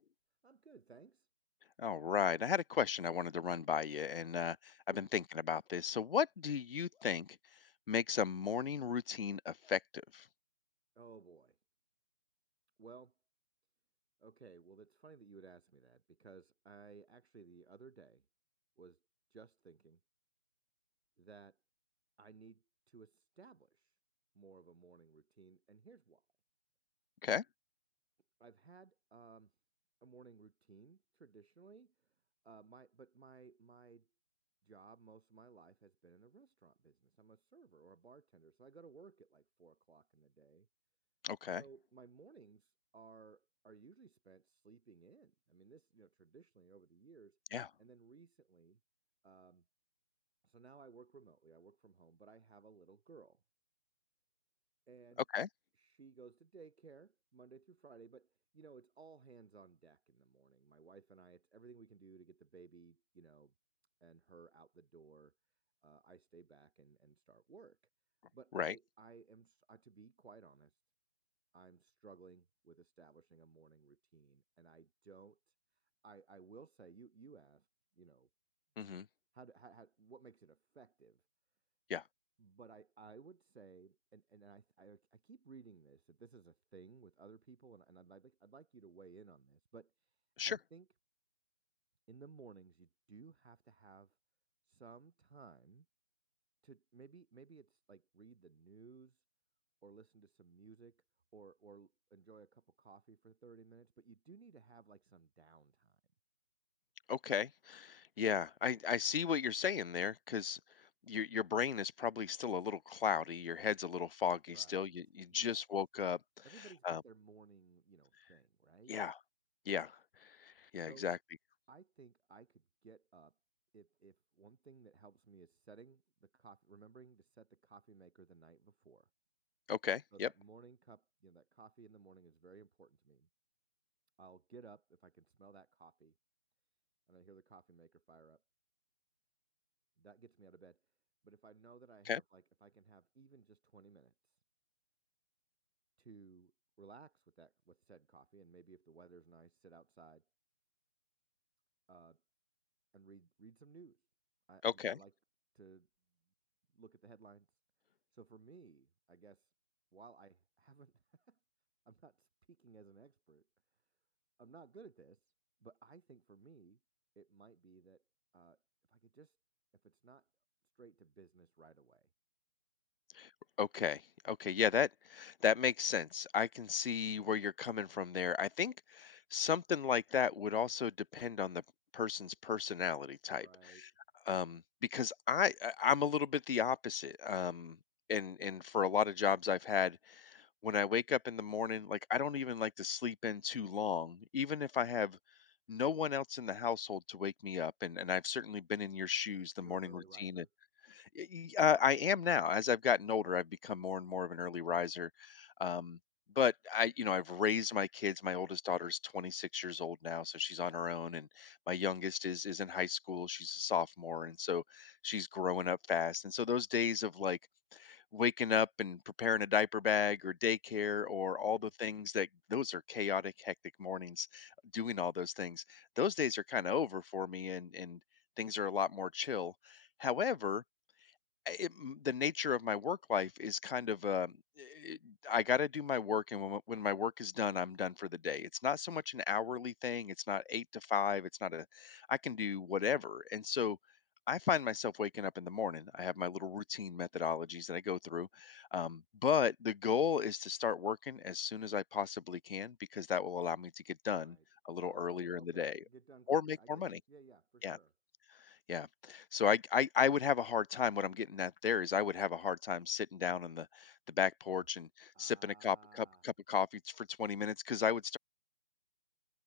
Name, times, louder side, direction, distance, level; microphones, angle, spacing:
voice 1, 0.4-1.3 4.9-5.1 11.0-11.6 12.8-13.1 14.2-18.3 18.8-19.0 19.3-20.0 21.2-21.6 22.2-24.0 24.3-26.2 28.4-29.5 30.0-31.9 32.4-34.1 34.6-40.7 41.5-47.4 47.8-48.8 49.2-49.6 50.4-53.4 54.9-55.2 55.7-63.5 64.0-65.3 65.8-67.8 68.3-70.8 71.5-77.7 78.0-78.3 79.3-81.2 82.4-90.9 92.1-94.2 94.6-95.9 96.6-99.2 99.8-101.0 101.3-106.0 114.5-114.9 115.3-115.6 116.4-119.0 120.8-121.1 121.7-123.3 123.7-129.1 130.1-133.3 134.2-136.1 137.1-138.4 140.0-140.8 141.2-144.4 146.0-146.5 146.8-150.2 151.9-152.2 152.9-154.0 154.5-155.1 155.5-155.9 156.7-157.5 158.1-159.5 159.9-161.4 161.9-163.5 164.4-165.3 165.6-166.8 167.2-168.0 168.3-168.6 168.9-169.4 169.8-170.3 170.8-172.1 183.4-183.9 199.6-200.5 221.4-221.7 254.1-254.4 254.8-257.9 265.1-266.3, right 5 dB, 65° right, 2.0 m, -59 dB
voice 2, 1.8-7.3 7.9-10.2 27.2-27.4 41.2-41.6 47.5-47.7 55.3-55.5 68.5-68.7 78.8-79.1 81.9-82.0 90.4-90.6 107.1-110.6 111.1-116.4 116.8-117.0 118.9-119.2 119.7-120.0 120.4-121.2 129.7-130.3 142.1-142.2 154.6-155.0 173.1-173.3 173.6-181.6 181.9-183.5 183.8-183.9 184.3-187.8 188.1-195.2 195.7-200.4 200.9-206.0 206.4-217.4 217.7-228.0 228.4-230.6 231.5-243.8 244.3-254.4 254.6-255.8 256.3-257.0 257.6-257.8 258.5-268.2, left 7 dB, 55° left, 0.6 m, -35 dB
figure-of-eight pair, 160°, 35 cm